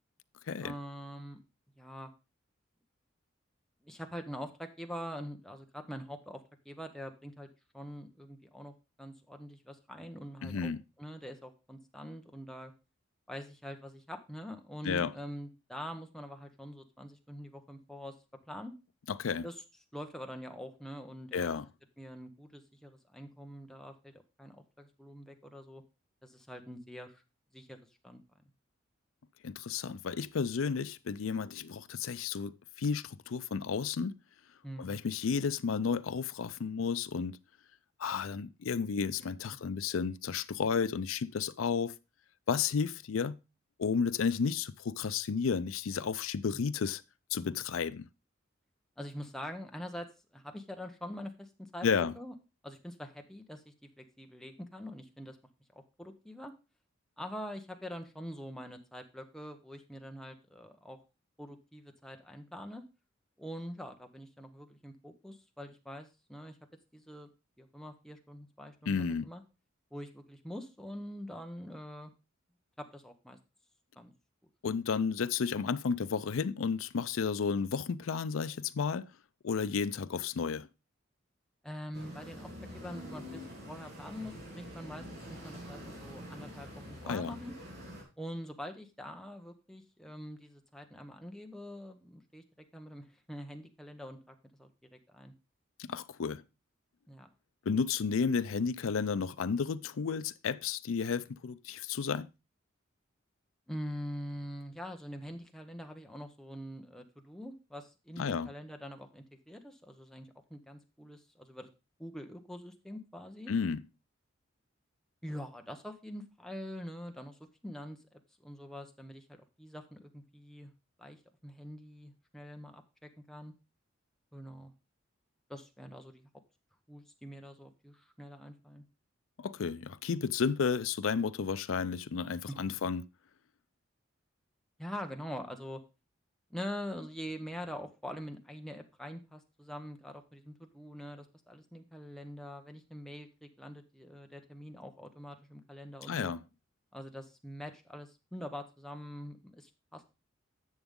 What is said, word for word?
Okay. Ähm, ja, ich habe halt 'n Auftraggeber, und also grad mein Hauptauftraggeber, der bringt halt schon irgendwie auch noch ganz ordentlich was rein und halt auch, Mhm. ne, der ist auch konstant und da weiß ich halt, was ich habe, ne? Und, Ja. ähm, da muss man aber halt schon so zwanzig Stunden die Woche im Voraus verplanen. Okay. Das läuft aber dann ja auch, ne, und er Ja. versichert mir 'n gutes, sicheres Einkommen. Da fällt auch kein Auftragsvolumen weg oder so. Das ist halt 'n sehr sch sicheres Standbein. Okay, interessant, weil ich persönlich bin jemand, ich brauche tatsächlich so viel Struktur von außen. Und wenn Mhm. ich mich jedes Mal neu aufraffen muss und, ah, dann irgendwie ist mein Tag dann 'n bisschen zerstreut und ich schiebe das auf. Was hilft dir, um letztendlich nicht zu prokrastinieren, nicht diese Aufschieberitis zu betreiben? Also, ich muss sagen, einerseits habe ich ja dann schon meine festen Ja. Zeitblöcke. Also, ich bin zwar happy, dass ich die flexibel legen kann und ich finde, das macht mich auch produktiver, aber ich habe ja dann schon so meine Zeitblöcke, wo ich mir dann halt, äh, auch produktive Zeit einplane. Und ja, da bin ich dann auch wirklich im Fokus, weil ich weiß, ne, ich habe jetzt diese, wie auch immer, vier Stunden, zwei Stunden, was auch Mhm. immer, wo ich wirklich muss und dann, äh, klappt das auch meistens ganz gut. Und dann setzt du dich am Anfang der Woche hin und machst dir da so 'n Wochenplan, sage ich jetzt mal, oder jeden Tag aufs Neue? Ähm, bei den Auftraggebern, wo man fest vorher planen muss, kriegt man meistens muss man das meistens so anderthalb Wochen Ah vorher ja. machen. Und sobald ich da wirklich, ähm, diese Zeiten einmal angebe, stehe ich direkt da mit dem Handykalender und trage mir das auch direkt ein. Ach cool. Ja. Benutzt du neben den Handykalender noch andere Tools, Apps, die dir helfen, produktiv zu sein? Hm, ja, also in dem Handykalender habe ich auch noch so 'n, äh, To-do, was in Ah dem ja. Kalender dann aber auch integriert ist. Also, ist eigentlich auch 'n ganz cooles also über das Google-Ökosystem quasi. Mhm. Ja, das auf jeden Fall, ne? Dann noch so Finanz-Apps und so was, damit ich halt auch die Sachen irgendwie leicht aufm Handy schnell mal abchecken kann. Genau. Das wären da so die Haupttools, die mir da so auf die Schnelle einfallen. Okay, ja, keep it simple ist so dein Motto wahrscheinlich und dann einfach anfangen. Ja, genau. Also, ne, also je mehr da auch vor allem in eine App reinpasst zusammen, grad auch mit diesem To-do, ne? Das passt alles in den Kalender. Wenn ich 'ne Mail kriege, landet die äh, der Termin auch automatisch im Kalender und Ah so. ja. Also, das matcht alles wunderbar zusammen. Es passt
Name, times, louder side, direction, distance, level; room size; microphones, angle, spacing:
voice 1, 0.6-1.4 1.8-2.1 3.8-7.5 7.7-8.7 9.0-10.7 11.0-12.7 13.3-18.2 18.5-18.7 19.4-19.6 19.9-21.5 22.0-24.1 24.4-25.8 26.2-27.2 27.5-27.8 28.0-28.2 34.6-35.0 46.5-46.7 49.0-52.3 52.6-55.4 55.7-56.5 57.2-61.0 61.4-62.8 63.4-66.6 66.9-67.3 67.6-69.4 69.9-72.1 72.8-73.4 74.0-74.1 81.6-87.5 88.2-92.4 92.7-95.3 97.1-97.3 103.7-111.7 112.0-113.5 115.2-120.7 121.0-123.5 124.3-124.7 125.5-126.3 126.9-128.8 132.5-132.6 134.8-135.8 136.5-146.3 146.9-150.0, equal, ahead, 0.9 m, -45 dB
voice 2, 10.4-10.8 14.8-15.1 19.1-19.5 21.3-21.7 29.4-34.2 34.8-37.4 38.0-41.9 42.5-43.4 43.8-47.0 47.3-48.1 51.8-52.1 68.9-69.3 74.6-79.1 79.4-80.7 87.1-87.3 95.8-96.4 97.7-102.3 108.2-108.5 113.5-113.8 129.4-133.1 146.1-146.4, left 6 dB, 80° left, 0.5 m, -32 dB
sound 1, 81.9-88.0, equal, 50° right, 3.4 m, -46 dB
11.0 x 7.0 x 3.7 m
head